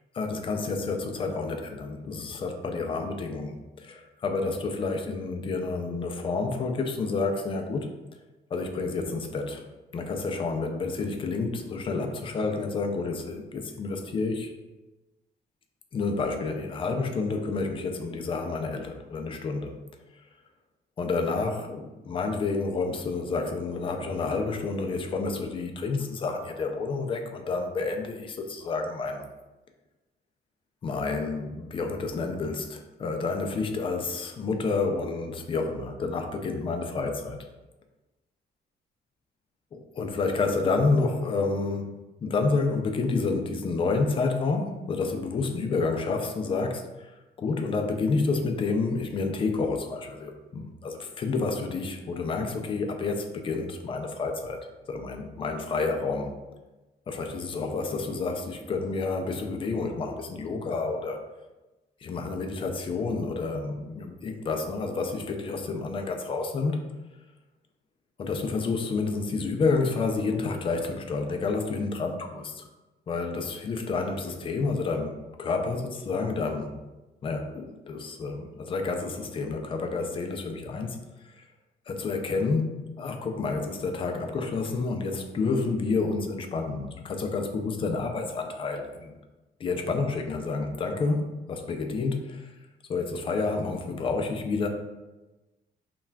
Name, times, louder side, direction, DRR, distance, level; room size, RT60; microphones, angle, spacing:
voice 1, 0.1-7.9 8.5-9.7 9.9-14.5 15.9-19.7 21.0-29.3 30.8-37.4 39.7-42.0 42.2-47.1 47.4-54.6 54.9-56.4 57.1-61.2 62.0-66.8 68.2-72.7 73.1-76.8 77.2-81.0 81.2-81.4 81.9-89.1 89.6-92.5 92.9-94.7, left 4 dB, 30° left, 5 dB, 0.3 m, -29 dB
5.6 x 2.3 x 2.2 m, 1.1 s
cardioid pair, 170°, 18 cm